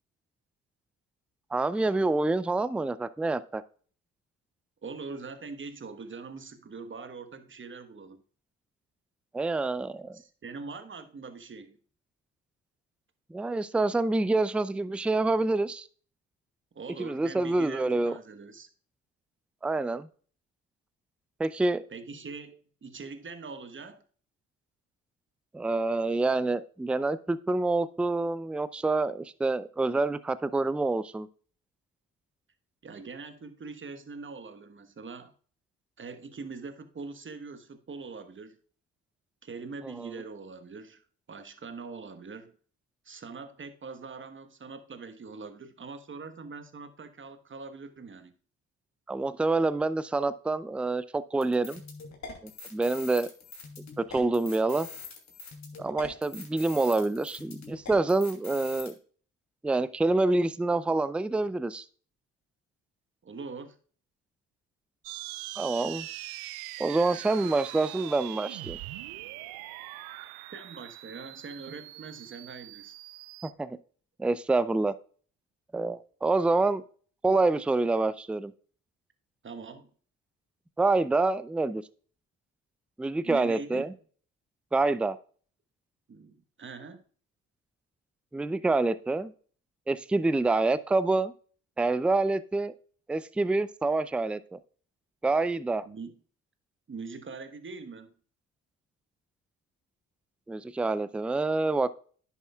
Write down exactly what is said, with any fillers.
Abi ya bir oyun falan mı oynasak, ne yapsak? Olur, zaten geç oldu. Canımız sıkılıyor. Bari ortak bir şeyler bulalım. E ya, Senin var mı aklında bir şey? ya istersen bilgi yarışması gibi bir şey yapabiliriz. İkimiz Olur. de Hem seviyoruz öyle bilgilerimizi bir. tazeleriz. Aynen. Peki Peki şey içerikler ne olacak? e, yani genel kültür mü olsun yoksa işte özel bir kategori mi olsun? Ya genel kültür içerisinde ne olabilir mesela? Hep ikimiz de futbolu seviyoruz. Futbol olabilir. Kelime Hı. bilgileri olabilir. Başka ne olabilir? Sanat pek fazla aram yok. Sanatla belki olabilir. Ama sorarsan ben sanatta kal kalabilirim yani. Ya muhtemelen ben de sanattan e, çok gol yerim. Benim de kötü olduğum bir alan. Ama işte bilim olabilir. İstersen e, yani kelime bilgisinden falan da gidebiliriz. Olur. Tamam. O zaman sen mi başlarsın, ben mi başlayayım? Sen başla ya. Sen öğretmensin. Sen daha iyi bilirsin. Estağfurullah. Ee, O zaman kolay bir soruyla başlıyorum. Tamam. Gayda nedir? Müzik Ne aleti. neydi? Gayda. Ee, Müzik aleti. Eski dilde ayakkabı. Terzi aleti. Eski bir savaş aleti. Gayda. mü- müzik aleti değil mi? Müzik aleti mi? Bak.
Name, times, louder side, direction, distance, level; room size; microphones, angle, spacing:
voice 1, 1.5-3.6 9.3-10.2 13.3-15.9 17.0-18.2 19.6-20.1 21.4-21.8 25.5-31.3 39.8-40.1 49.1-51.8 52.4-53.3 54.0-54.9 55.8-58.9 59.6-61.8 65.6-66.1 66.8-68.8 73.4-73.8 74.2-74.9 75.7-76.8 77.2-78.5 80.8-81.8 83.0-83.9 84.7-85.2 88.3-89.3 89.9-91.3 91.8-92.7 93.1-94.6 95.2-95.9 100.5-101.9, right 2 dB, 5° right, 0.4 m, -27 dB
voice 2, 4.8-8.2 10.1-11.8 16.7-18.7 21.9-24.0 32.8-35.3 36.0-38.6 39.4-42.6 43.0-48.3 63.2-63.8 70.5-73.0 79.4-79.9 83.2-83.9 86.1-87.0 95.9-96.1 96.9-98.1, right 4 dB, 30° right, 1.2 m, -42 dB
sound 1, 51.4-58.9, left 4 dB, 45° left, 2.8 m, -44 dB
sound 2, 65.0-73.5, right 16 dB, 75° right, 0.6 m, -42 dB
10.5 x 7.2 x 2.3 m
hypercardioid pair, 50°, 37 cm